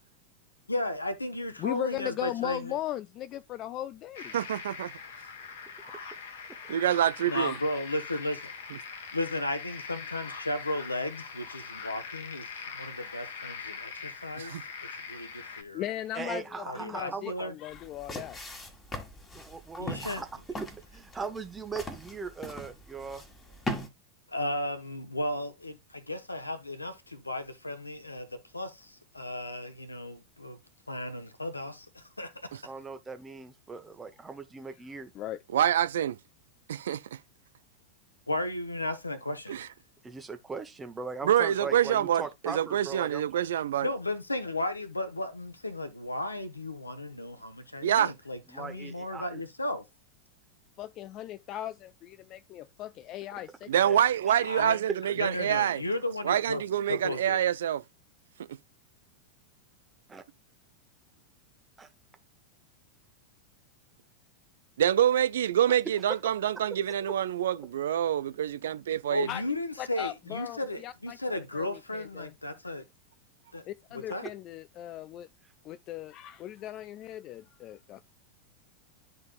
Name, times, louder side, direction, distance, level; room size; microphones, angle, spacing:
voice 1, 0.7-2.8 7.3-8.5 9.1-14.6 15.1-17.5 19.8-20.2 24.3-30.6 30.9-32.5 38.3-39.6 43.8-49.8 54.5-54.8 55.2-56.6 56.9-57.4 69.1-72.8 73.5-73.6 73.9-74.3, left 1 dB, 85° left, 1.0 m, -35 dB
voice 2, 1.6-4.3 6.6-6.7 7.3-7.6 15.7-18.4 35.2-35.4 50.8-54.0 69.3-69.4 69.8-71.2 71.5-72.3 73.6-75.3 75.6-78.0, left 12 dB, 35° left, 0.3 m, -38 dB
sound 1, 4.1-15.6, left 5 dB, 60° left, 1.2 m, -42 dB
voice 3, 4.3-4.9 6.7-7.5 14.4-14.6 35.5-36.2 36.7-37.2 39.5-39.7 41.2-43.9 47.8-48.1 53.7-55.8 56.2-57.8 64.8-69.3, right 10 dB, 60° right, 0.3 m, -26 dB
voice 4, 16.1-17.3 19.3-20.3 20.6-23.2 32.6-35.1 40.0-43.3 48.5-49.4 53.9-54.0 54.4-54.6 60.1-60.2 61.8-61.9 66.1-66.2 67.0-67.1, right 4 dB, 15° right, 0.9 m, -39 dB
sound 2, 17.7-23.9, left 1 dB, 15° left, 1.7 m, -40 dB
12.0 x 4.0 x 2.3 m
figure-of-eight pair, 90°, 0 cm